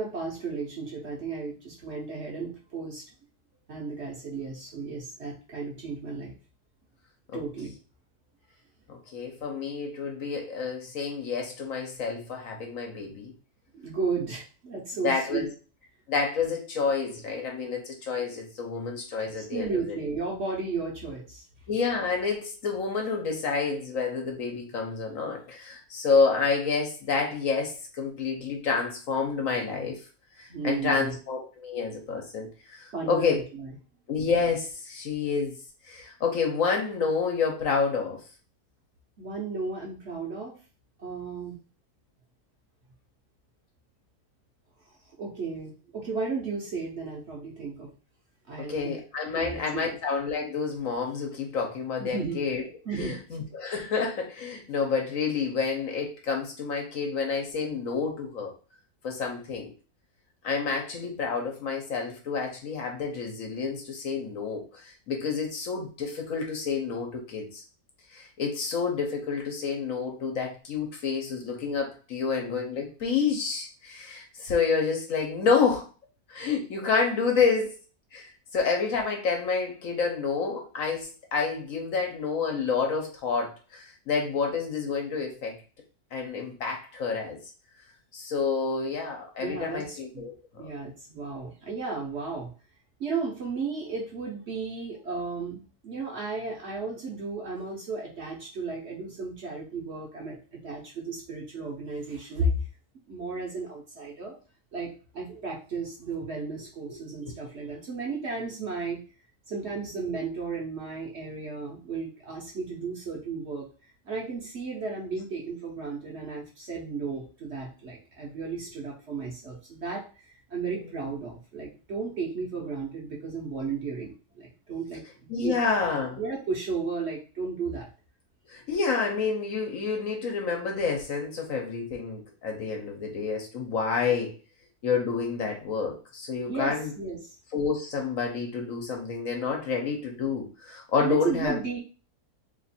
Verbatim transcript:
A past relationship, I think I just went ahead and proposed, and the guy said yes. So yes, that kind of changed my life totally. Okay. Okay, for me, it would be uh, saying yes to myself for having my baby. Good. That's so That was sweet. that was a choice, right? I mean, it's a choice. It's the woman's choice at the end of the day. Absolutely. Your body, your choice. Yeah, and it's the woman who decides whether the baby comes or not. So I guess that yes completely transformed my life and Mm. transformed me as a person. Wonderful Okay, joy. yes, she is. Okay, one no you're proud of. One no I'm proud of. Um, okay. Okay, why don't you say it, then I'll probably think of I'll think Okay, I think might I'll I say might sound like those moms who keep talking about their kid. it. No, but really, when it comes to my kid, when I say no to her for something, I'm actually proud of myself to actually have that resilience to say no, because it's so difficult to say no to kids. It's so difficult to say no to that cute face who's looking up to you and going like, "Peach." So you're just like, "No, you can't do this." So every time I tell my kid a no, I, s- I give that no a lot of thought, that what is this going to affect and impact her as. So yeah, every Yeah, time I that's say no true. to her. Yeah, it's wow. Uh, Yeah, wow. You know, for me, it would be, um, you know, I I also do. I'm also attached to, like, I do some charity work. I'm at, attached with a spiritual organization, like more as an outsider. Like I've practiced the wellness courses and stuff like that. So many times, my sometimes the mentor in my area will ask me to do certain work, and I can see it that I'm being taken for granted, and I've said no to that. Like I've really stood up for myself, so that I'm very proud of. Like, don't take me for granted because I'm volunteering. Like, don't, like, make Yeah. not a pushover. Like, don't do that. Yeah, I mean, you you need to remember the essence of everything at the end of the day as to why you're doing that work. So you Yes, can't yes, force somebody to do something they're not ready to do or and it's a don't have. good deed.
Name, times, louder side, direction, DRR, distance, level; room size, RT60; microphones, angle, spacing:
voice 1, 0.0-3.1 3.7-6.3 7.3-7.7 9.1-9.2 13.7-15.5 19.1-21.4 30.5-31.2 32.9-33.7 39.2-40.6 41.0-41.6 45.2-47.9 48.5-49.0 49.3-50.0 52.0-52.4 52.8-53.2 89.4-90.2 90.5-92.5 93.0-102.6 103.1-104.4 104.7-109.0 109.5-113.6 114.0-120.0 120.5-125.6 126.2-127.9 136.5-137.3 141.0-141.8, right 4 dB, 50° right, -2 dB, 1.0 m, -34 dB
voice 2, 8.9-13.3 15.0-15.5 16.1-19.7 21.7-30.0 30.4-33.4 34.1-35.6 35.8-38.2 48.7-52.6 53.0-58.5 59.0-59.7 60.4-67.6 68.1-75.9 76.3-77.7 78.1-85.6 86.1-87.4 88.1-90.7 107.2-107.3 125.3-126.2 128.5-134.3 134.8-136.9 137.5-141.6, left 5 dB, 60° left, 2 dB, 1.1 m, -29 dB
3.0 x 2.5 x 4.1 m, 0.36 s
omnidirectional pair, 1.7 m